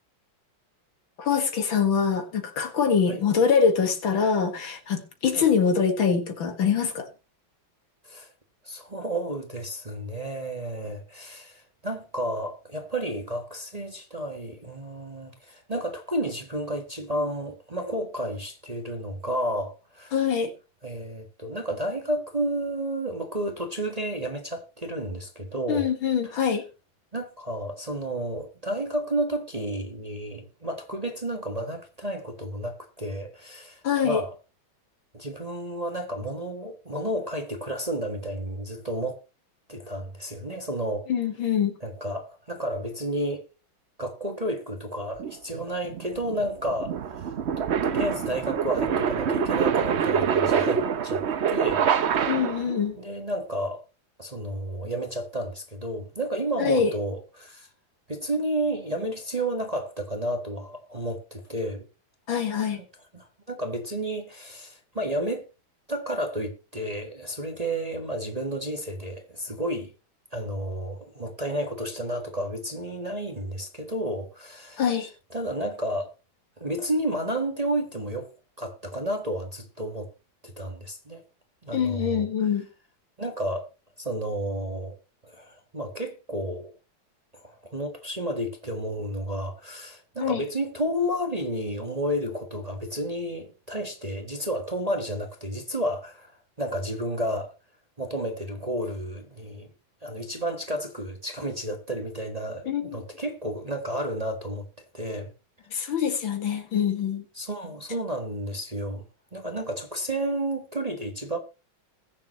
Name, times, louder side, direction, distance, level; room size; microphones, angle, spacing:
voice 1, 1.2-7.1 20.1-20.5 25.7-26.6 33.8-34.2 41.1-41.7 52.3-52.9 56.6-56.9 62.3-62.8 74.8-75.1 81.7-82.7 90.2-90.4 102.7-103.0 105.7-107.2, left 6 dB, 70° left, 2.5 m, -24 dB
voice 2, 8.6-20.2 20.8-25.9 26.2-26.3 27.1-34.3 35.1-39.2 39.7-41.1 41.8-43.4 44.0-51.8 52.1-52.3 53.0-53.8 54.2-57.7 58.1-61.8 62.8-62.9 63.1-65.4 65.9-69.9 70.3-74.8 75.3-76.1 76.6-78.3 78.6-80.1 80.4-81.2 81.6-82.5 83.2-83.7 84.0-85.0 85.2-86.7 87.3-96.3 96.6-97.5 98.0-99.7 100.0-104.7 104.9-105.3 105.8-105.9 107.3-109.0 109.3-111.4, right 1 dB, 20° right, 1.4 m, -31 dB
sound 1, 45.2-52.8, right 7 dB, 85° right, 0.5 m, -25 dB
21.0 x 7.1 x 3.1 m
omnidirectional pair, 2.2 m